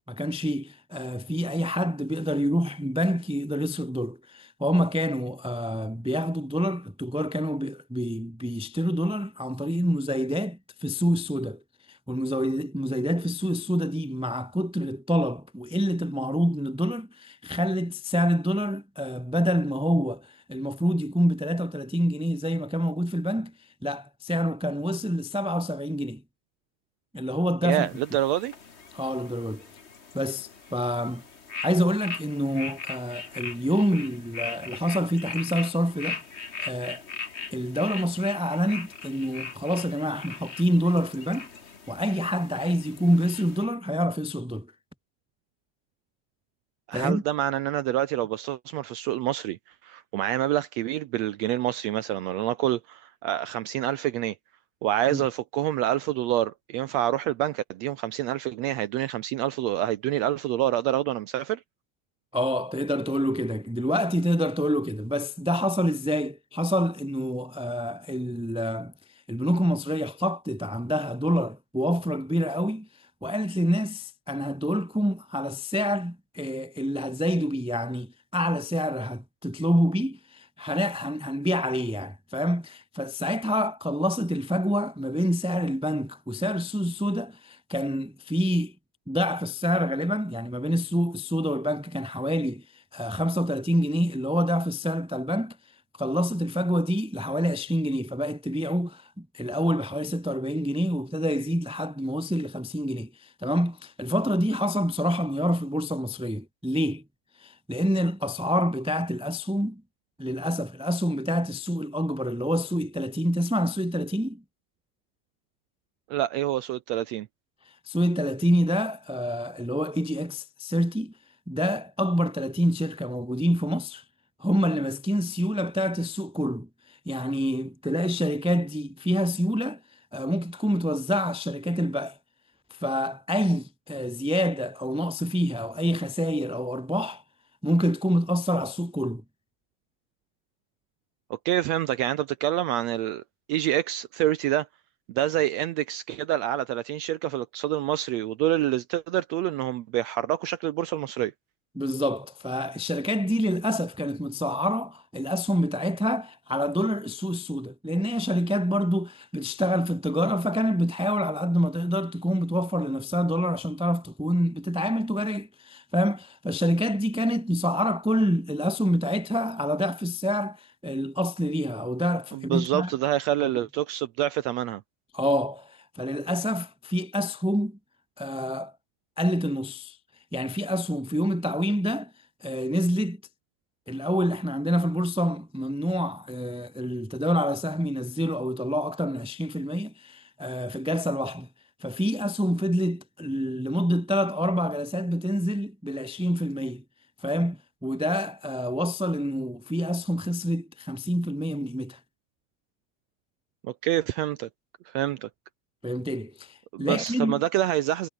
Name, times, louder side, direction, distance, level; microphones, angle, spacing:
voice 1, 0.1-11.6 11.9-23.5 23.8-26.2 27.1-27.9 28.9-29.6 30.1-31.2 31.6-36.2 36.6-37.0 37.5-41.5 41.9-44.7 46.9-47.2 55.1-55.2 62.3-68.9 69.3-88.7 89.1-95.6 96.0-107.0 107.4-109.8 110.2-114.4 117.7-121.1 121.5-124.0 124.4-132.2 132.7-137.2 137.6-139.2 151.7-172.9 173.4-173.5 175.1-177.8 178.2-178.7 179.2-180.0 180.3-182.1 182.4-183.2 183.9-191.5 191.8-196.8 197.2-202.0 205.8-207.4, equal, ahead, 1.4 m, -27 dB
voice 2, 27.6-28.5 46.9-49.6 49.8-54.4 54.8-61.6 116.1-117.3 141.3-143.2 143.5-144.7 145.1-151.3 172.3-174.8 203.6-204.5 204.9-205.3 206.7-208.1, right 13 dB, 75° right, 1.7 m, -27 dB
sound 1, 27.7-43.6, left 5 dB, 35° left, 1.0 m, -40 dB
omnidirectional pair, 3.5 m